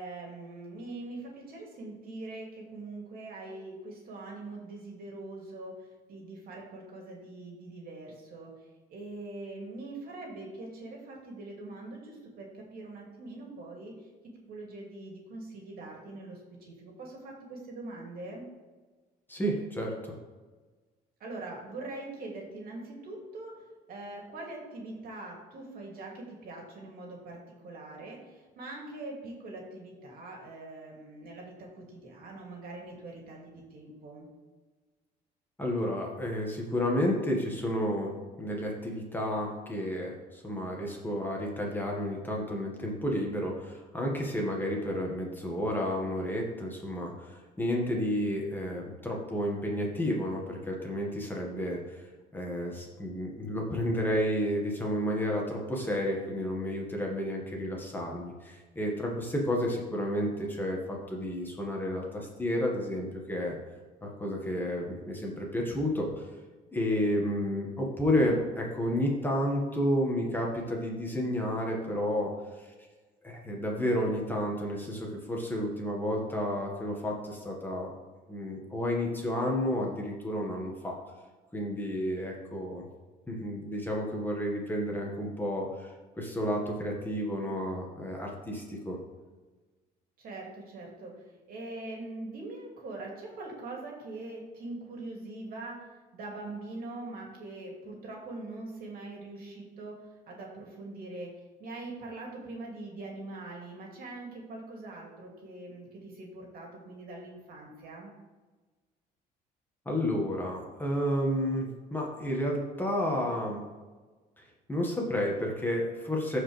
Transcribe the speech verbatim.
Ehm, mi mi fa piacere sentire che comunque hai questo animo desideroso di di fare qualcosa di di diverso. Ehm, mi farebbe piacere farti delle domande giusto per capire un attimino poi che tipologia di di consigli darti nello specifico. Posso farti queste domande? Sì, certo. Allora, vorrei chiederti innanzitutto, ehm, quali attività tu fai già che ti piacciono in modo particolare, ma anche piccole attività, ehm, nella vita quotidiana o magari nei tuoi ritagli di tempo. Allora, ehm, sicuramente ci sono delle attività che, insomma, riesco a ritagliare ogni tanto nel tempo libero, anche se magari per mezz'ora, un' oretta, insomma, niente di, ehm, troppo impegnativo, no, perché altrimenti sarebbe ehm, s mhmm, lo prenderei, diciamo, in maniera troppo seria e quindi non mi aiuterebbe neanche a rilassarmi. E tra queste cose sicuramente c'è il fatto di suonare la tastiera, ad esempio, che è qualcosa che mi è sempre piaciuto. Ehm, oppure, ecco, ogni tanto mi capita di disegnare, però, eh, davvero ogni tanto, nel senso che forse l'ultima volta che l'ho fatto è stata, mhmm, o a inizio anno o addirittura un anno fa. Quindi ecco, mh-mh, diciamo che vorrei riprendere anche un po' questo lato creativo, no, ehm, artistico. Certo, certo. Ehm, dimmi ancora, c'è qualcosa che ti incuriosiva da bambino, ma che purtroppo non sei mai riuscito ad approfondire? Mi hai parlato prima di di animali, ma c'è anche qualcos'altro che mhmm, che ti sei portato quindi dall'infanzia? Allora, uhm, ma in realtà non saprei perché forse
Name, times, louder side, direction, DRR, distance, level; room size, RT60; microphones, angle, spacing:
voice 1, 0.0-5.8 6.1-8.5 8.9-13.9 14.5-18.5 21.2-23.5 23.9-34.3 90.2-95.9 96.1-100.0 100.3-101.3 101.6-108.1, right 2 dB, 60° right, -1 dB, 2.6 m, -43 dB
voice 2, 19.3-20.1 35.6-38.1 38.4-52.0 52.3-63.6 64.0-66.1 66.7-72.3 72.6-72.7 73.2-77.9 78.3-81.0 81.5-82.8 83.3-85.9 86.2-89.0 109.9-113.6 114.4-114.5 114.7-116.4, equal, 10° left, -1 dB, 1.8 m, -31 dB
14.0 x 4.9 x 3.5 m, 1.3 s
cardioid pair, 110°, 17 cm